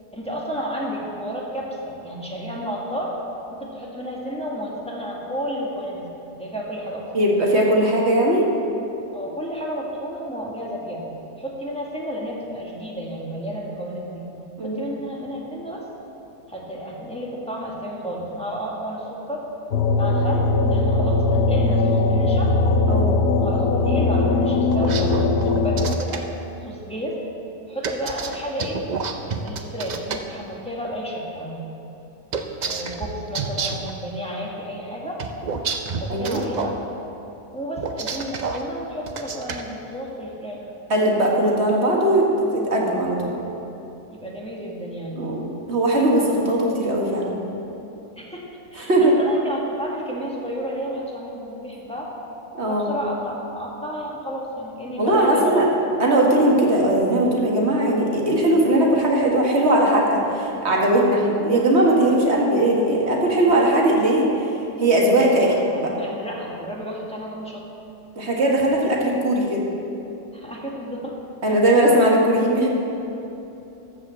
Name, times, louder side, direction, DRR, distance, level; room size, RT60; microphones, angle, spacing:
voice 1, 0.1-3.1 3.5-6.1 6.4-7.1 9.1-11.0 11.4-14.2 14.6-15.8 16.5-19.4 20.0-22.5 23.3-26.2 26.6-27.2 27.7-28.8 29.4-31.6 32.6-35.2 35.9-36.7 37.5-40.6 44.1-45.3 48.1-48.4 48.7-52.1 52.7-55.6 65.3-67.6 70.3-71.1, equal, 5° left, -4 dB, 1.5 m, -32 dB
voice 2, 7.1-8.5 14.6-14.8 22.9-23.1 36.1-36.4 40.9-43.3 45.2-45.4 45.7-47.3 48.8-49.1 52.6-52.9 55.0-55.7 56.0-64.3 64.8-65.5 65.8-65.9 68.2-69.6 71.4-72.7, right 1 dB, 45° right, -2 dB, 1.8 m, -19 dB
sound 1, 19.7-26.0, left 3 dB, 70° left, 1.0 m, -20 dB
sound 2, 24.7-26.2 27.8-30.2 32.3-33.9 35.2-36.7 37.8-38.6 39.1-39.6, right 5 dB, 90° right, 0.3 m, -29 dB
13.0 x 5.3 x 7.5 m, 2.9 s
omnidirectional pair, 1.6 m